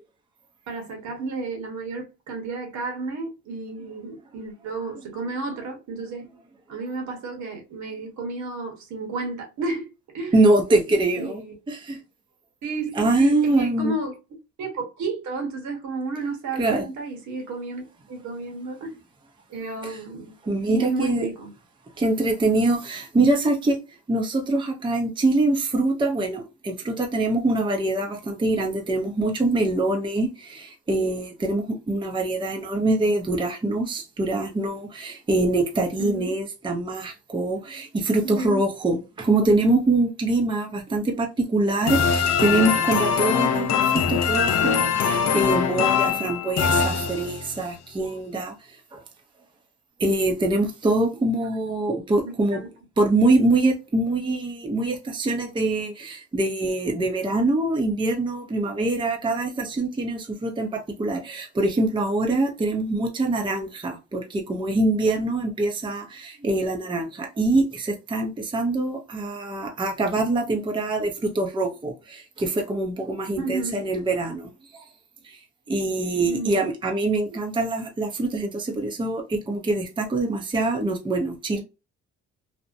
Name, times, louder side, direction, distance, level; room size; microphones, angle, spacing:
voice 1, 0.7-6.2 6.7-9.9 10.1-10.3 11.2-11.5 12.6-14.2 14.6-19.0 19.5-20.3 20.7-21.5 36.0-36.3 38.2-38.7 40.9-41.2 52.2-52.7 73.4-73.8 76.2-76.7, right 3 dB, 70° right, 1.1 m, -32 dB
voice 2, 10.3-12.0 12.9-14.0 16.6-16.9 19.8-20.0 20.4-21.3 22.0-23.8 24.1-48.5 48.9-49.0 50.0-52.6 53.0-74.8 75.2-75.4 75.7-81.6, right 2 dB, 15° right, 0.6 m, -24 dB
Success Resolution Video Game Fanfare Sound Effect, 41.9-47.6, left 7 dB, 60° left, 0.6 m, -22 dB
2.7 x 2.1 x 2.5 m
cardioid pair, 90°, 30 cm